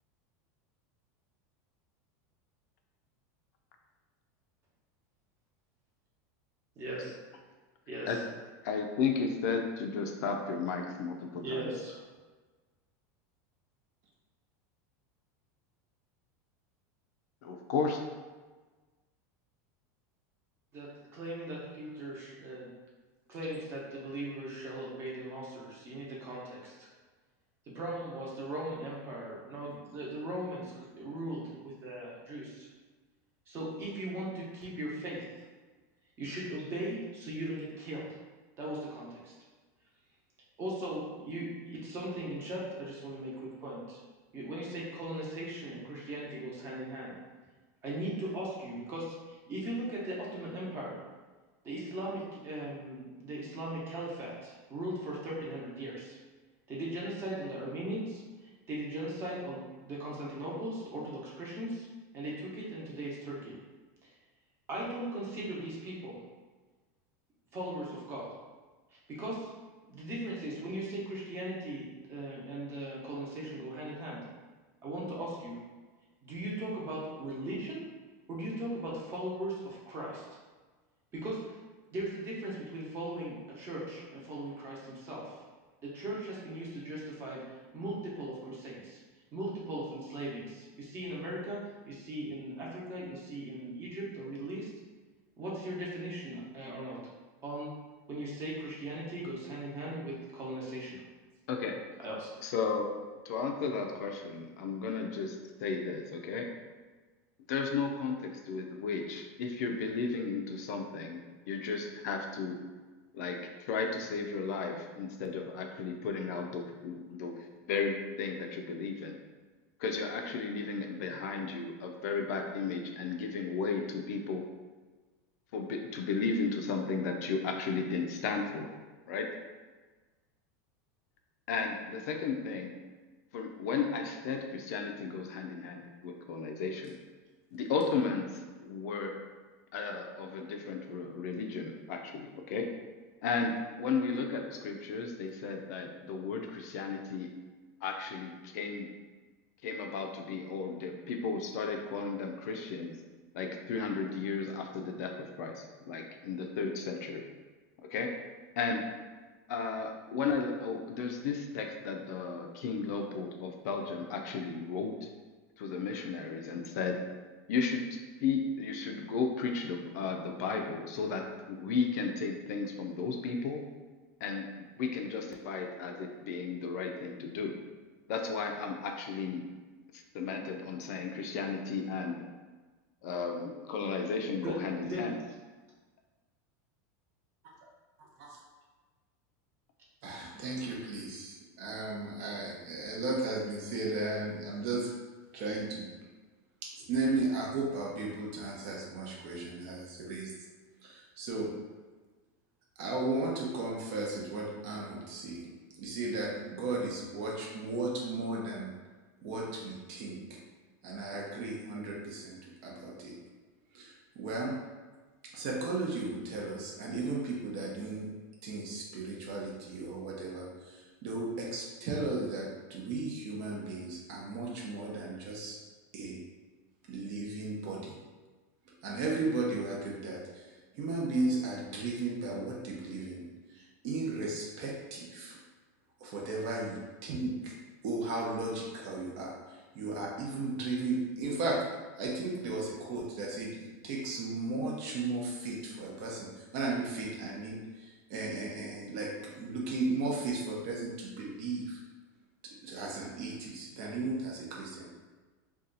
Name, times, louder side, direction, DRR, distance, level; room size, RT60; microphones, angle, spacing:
voice 1, 6.8-7.1 7.9-8.2 11.4-12.0 20.7-22.7 23.3-26.9 27.7-32.7 33.5-35.5 36.2-38.1 38.6-39.3 40.6-44.0 44.3-47.2 47.8-51.0 51.6-56.2 56.7-61.9 62.1-63.6 64.0-64.1 64.7-66.2 67.5-68.3 68.9-69.5 69.9-74.2 74.8-75.6 76.2-77.9 78.3-80.3 81.1-81.6 81.9-85.4 85.8-89.0 89.3-91.6 91.9-94.7 95.4-97.1 97.4-97.7 98.1-101.0 102.0-102.3 184.4-184.6 184.8-185.0, right 1 dB, 25° right, -4 dB, 0.8 m, -39 dB
voice 2, 8.6-11.7 17.4-18.0 101.5-101.8 102.4-102.9 103.2-106.5 107.5-112.6 113.1-117.4 117.7-119.2 119.8-124.4 125.5-128.8 129.1-129.3 131.5-132.8 133.3-137.0 137.5-139.1 139.7-142.7 143.2-147.3 147.8-148.9 149.6-152.9 153.3-157.2 157.9-158.1 158.6-158.8 159.5-165.1 165.6-167.0 167.5-173.6 174.2-177.5 178.1-179.4 179.9-182.2 183.0-185.2, left 5 dB, 75° left, 4 dB, 0.4 m, -34 dB
voice 3, 190.0-194.9 195.3-195.9 196.8-200.3 200.8-201.5 202.8-205.5 205.8-208.7 209.2-210.2 210.8-213.1 213.7-214.5 215.3-218.1 218.4-225.6 225.9-226.2 226.9-228.0 228.8-235.4 236.0-237.5 237.8-241.6 242.0-251.8 252.6-254.9, right 3 dB, 60° right, -3 dB, 0.7 m, -35 dB
2.7 x 2.3 x 3.9 m, 1.3 s
supercardioid pair, 150°, 9 cm